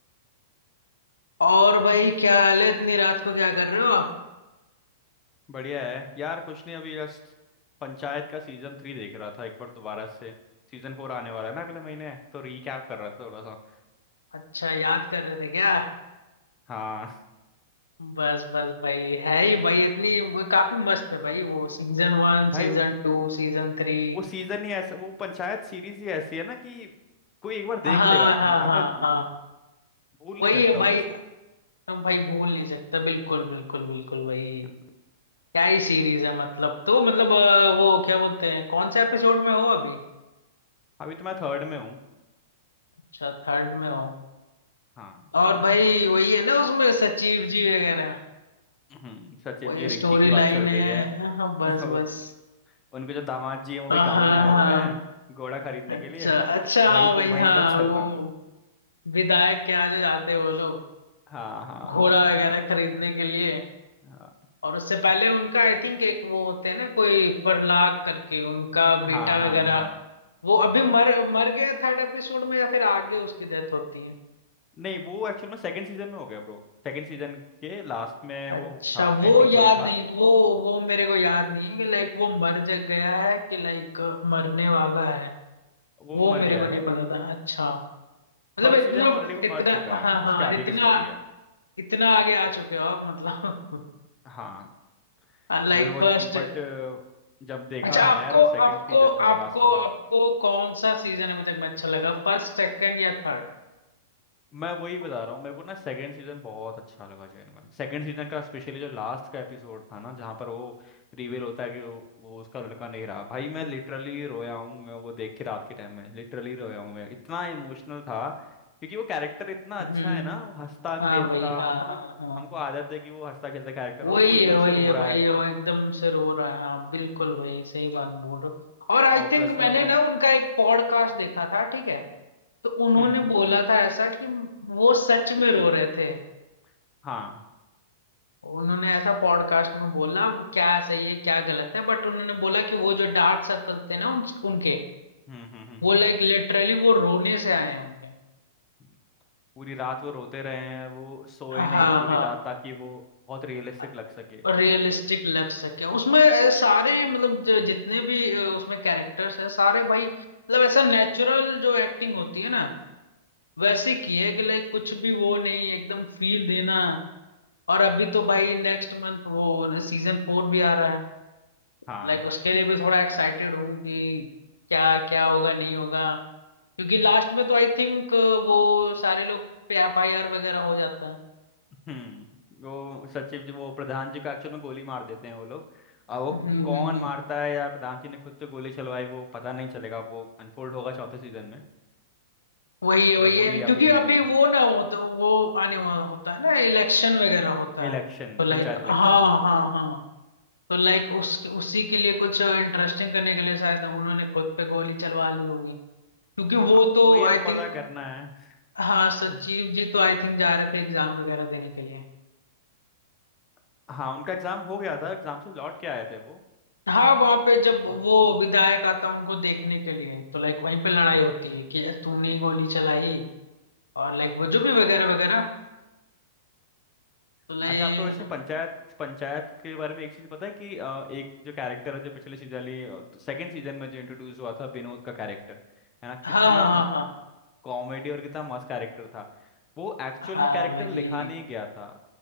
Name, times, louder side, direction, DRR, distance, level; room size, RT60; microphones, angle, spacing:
voice 1, 1.4-4.1 14.3-15.9 18.0-24.2 27.8-29.3 30.4-31.1 31.9-34.7 35.5-40.0 43.2-44.1 45.3-48.2 49.6-52.1 53.9-55.0 55.9-58.3 59.1-60.8 61.9-63.6 64.6-69.9 70.4-74.1 78.5-85.3 86.1-87.8 88.6-91.1 91.8-93.8 95.5-96.5 97.8-103.4 119.8-120.3 121.0-122.4 124.0-128.5 128.9-132.0 132.6-136.2 138.4-144.8 145.8-148.1 151.5-152.3 154.4-160.1 160.5-162.7 163.6-167.0 167.7-171.0 172.0-174.3 174.7-176.2 176.8-179.4 179.7-181.2 186.3-187.1 192.8-198.0 198.4-200.0 200.7-205.8 206.4-207.6 208.8-212.0 216.9-223.2 224.0-225.5 227.5-228.1 236.2-237.1 240.2-241.3, left 4 dB, 90° left, 9 dB, 0.5 m, -22 dB
voice 2, 5.5-7.2 7.8-10.3 10.7-13.6 16.7-17.2 22.5-22.8 24.1-26.9 27.4-29.2 30.2-31.2 41.0-42.0 45.0-45.2 48.9-51.1 51.6-52.1 52.9-56.4 56.8-58.2 61.3-62.1 64.0-64.3 69.0-69.9 74.8-80.0 86.0-86.9 88.6-90.1 90.4-91.2 94.2-94.7 95.7-97.0 97.4-99.8 104.5-118.5 118.8-122.0 122.3-125.2 129.1-129.9 133.0-133.3 137.0-137.4 145.3-146.0 149.6-153.0 153.3-154.5 171.9-172.2 181.9-182.3 182.6-186.3 186.6-191.6 193.2-194.2 197.8-199.1 206.7-208.5 209.2-209.4 213.9-216.4 221.1-221.3 227.7-228.7 229.0-235.6 236.0-236.8 237.6-239.3 239.8-242.0, left 5 dB, 30° left, 4 dB, 0.7 m, -35 dB
7.6 x 5.1 x 3.0 m, 1.0 s
hypercardioid pair, 105°, 0 cm